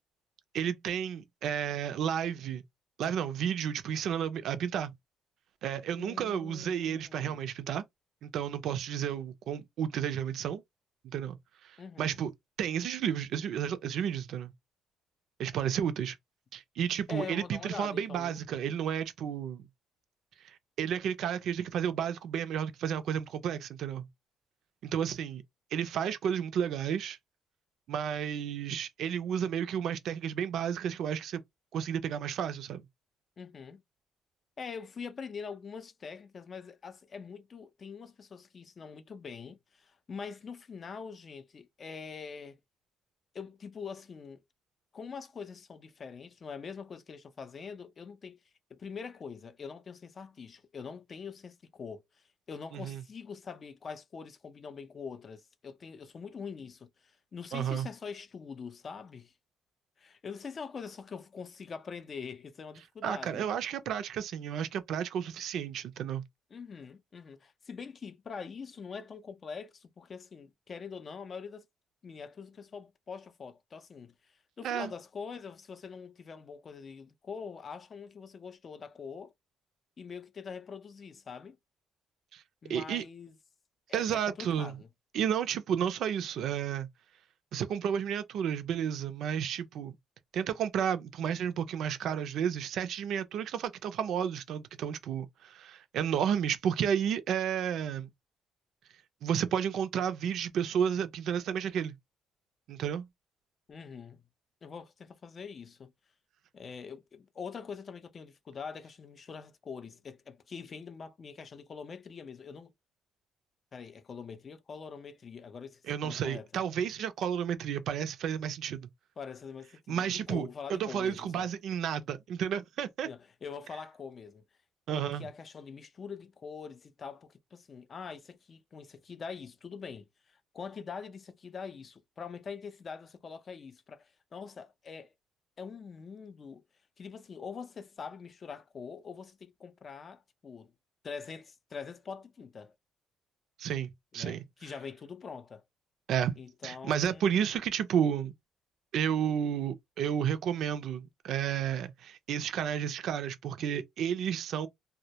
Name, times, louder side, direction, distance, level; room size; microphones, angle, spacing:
voice 1, 0.5-2.6 3.0-4.9 5.6-7.8 8.2-10.6 11.0-11.4 11.6-12.3 12.6-14.5 15.4-16.2 16.5-19.7 20.4-24.1 24.8-25.4 25.7-27.2 27.9-31.4 31.7-32.9 52.7-53.0 57.5-57.9 63.0-66.2 74.6-74.9 82.3-82.4 82.7-83.0 83.9-84.7 85.1-86.9 87.5-90.0 90.3-98.1 99.2-102.0 102.7-103.1 115.9-118.9 119.9-123.1 124.9-125.3 143.6-144.4 146.1-146.3 146.6-148.3 148.9-154.7, right 8 dB, 75° right, 0.4 m, -32 dB
voice 2, 6.0-7.5 11.8-12.2 17.1-18.4 33.4-33.8 34.6-42.6 43.3-44.4 44.9-48.4 48.7-52.0 52.5-59.3 60.0-63.5 66.5-71.7 72.0-79.3 80.0-81.6 82.6-83.4 83.9-84.9 103.7-104.2 104.6-105.9 106.5-112.7 113.7-116.6 119.2-121.5 123.0-124.4 125.0-135.1 135.6-136.6 137.0-140.7 141.0-142.7 144.2-145.6 146.4-147.4, left 5 dB, 40° left, 0.4 m, -44 dB
2.1 x 2.1 x 2.7 m
cardioid pair, 105°, 0 cm